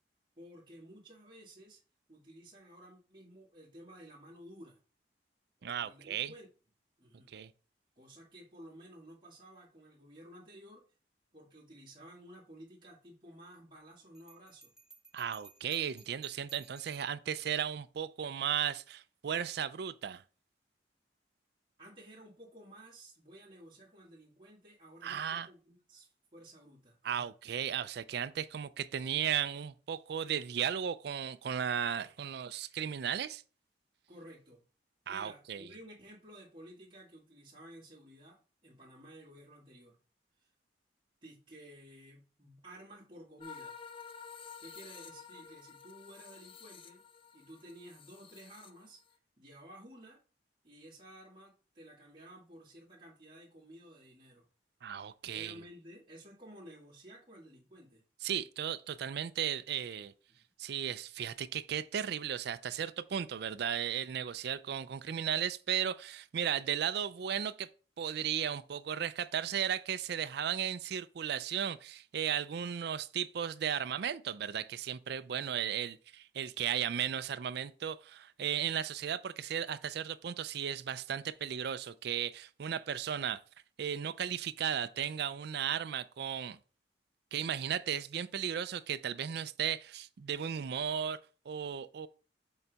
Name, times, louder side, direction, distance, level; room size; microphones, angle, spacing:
voice 1, 0.4-1.8 2.1-4.8 5.6-6.5 7.0-7.4 8.0-10.8 11.3-14.7 21.8-27.3 34.1-34.6 35.1-38.4 38.6-40.0 40.4-40.5 41.2-43.8 44.6-47.0 47.3-49.0 49.4-50.2 50.6-54.4 55.3-58.0 60.3-60.4, right 1 dB, 25° right, 1.8 m, -54 dB
voice 2, 5.6-6.3 7.3-7.5 15.1-20.2 25.0-25.5 27.0-33.4 35.1-35.7 54.8-55.5 58.2-60.1 60.6-67.7 68.0-83.4 83.8-86.6 87.3-91.2 91.5-92.1, right 8 dB, 60° right, 0.4 m, -35 dB
Bell, 14.1-17.1, right 3 dB, 5° right, 0.8 m, -58 dB
sound 1, 43.4-49.1, left 6 dB, 30° left, 0.4 m, -51 dB
7.0 x 3.9 x 3.4 m
head